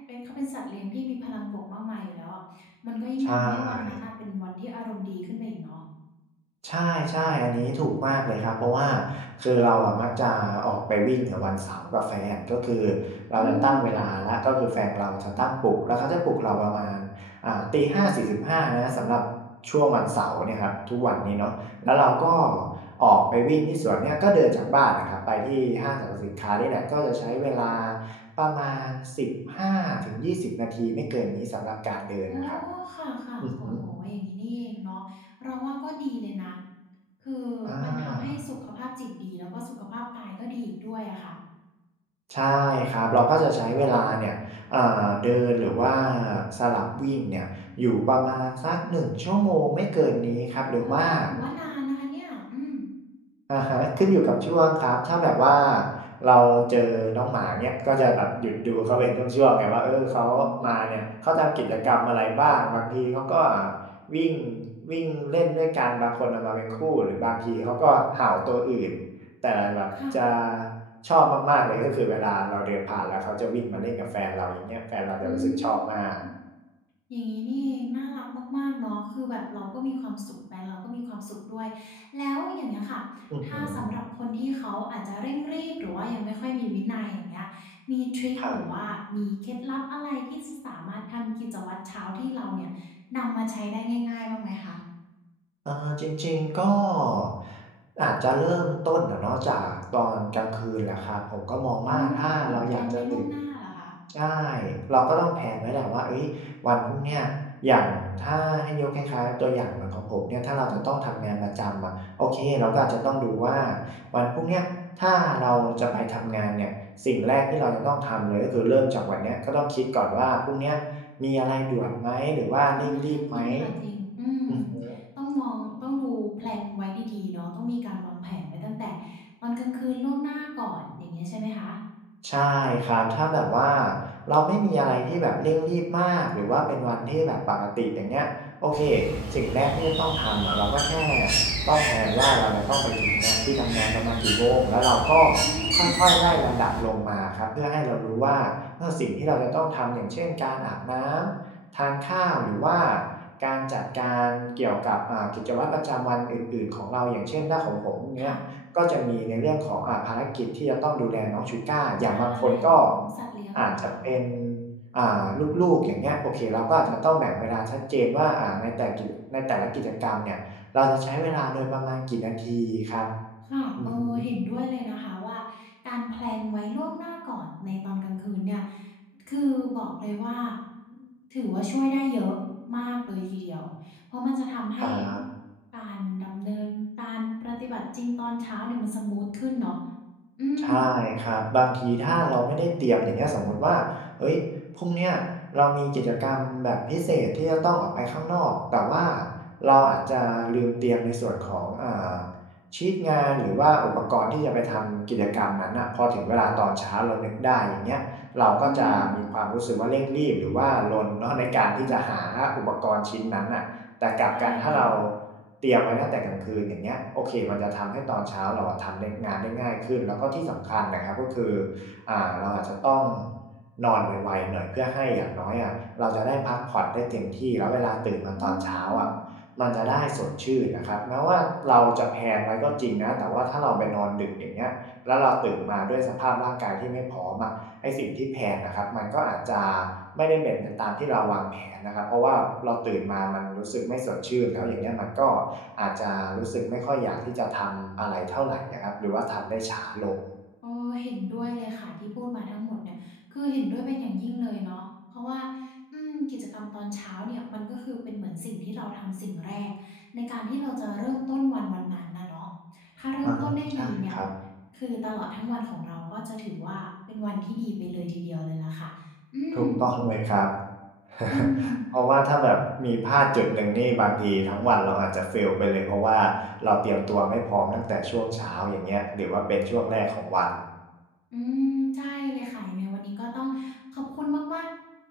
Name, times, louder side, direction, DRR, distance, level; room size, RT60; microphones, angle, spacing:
voice 1, 0.1-5.8 13.3-14.0 32.2-36.6 37.2-39.6 39.9-41.3 50.8-52.9 60.1-61.0 69.9-70.2 75.2-76.3 77.1-94.8 101.8-103.9 122.8-131.8 145.4-146.0 158.2-158.4 162.1-162.7 163.0-164.2 173.5-178.9 179.3-180.6 180.9-182.4 182.7-185.1 185.7-189.7 190.4-190.8 208.6-209.2 214.3-214.9 228.4-229.2 250.6-254.8 255.1-262.5 262.7-264.1 264.7-269.8 271.3-271.8 281.3-284.7, left 2 dB, 60° left, -2 dB, 1.2 m, -32 dB
voice 2, 3.2-3.9 6.6-19.2 19.6-22.6 23.0-32.6 33.4-33.8 37.6-38.3 42.3-51.3 53.5-63.7 64.1-69.0 69.4-69.9 70.1-70.7 71.0-76.2 83.3-83.8 88.4-88.6 95.7-97.6 98.0-103.2 104.1-107.3 107.6-114.6 115.0-116.7 117.0-120.8 121.2-123.7 124.5-125.0 132.2-139.1 139.3-145.4 145.7-148.5 148.8-151.3 151.7-153.0 153.4-158.3 158.7-162.9 163.5-164.6 164.9-173.1 173.8-174.2 184.8-185.2 190.6-194.4 194.7-195.2 195.5-199.2 199.6-202.2 202.7-213.6 214.0-215.1 215.6-223.2 223.8-229.1 229.6-234.7 235.1-237.5 237.8-239.9 240.1-250.2 263.2-264.3 269.5-270.5 271.1-280.6, right 2 dB, 35° right, 1 dB, 0.8 m, -25 dB
Bird, 138.7-146.8, right 2 dB, 55° right, 1.1 m, -27 dB
3.3 x 2.9 x 3.0 m, 0.99 s
hypercardioid pair, 60°, 19 cm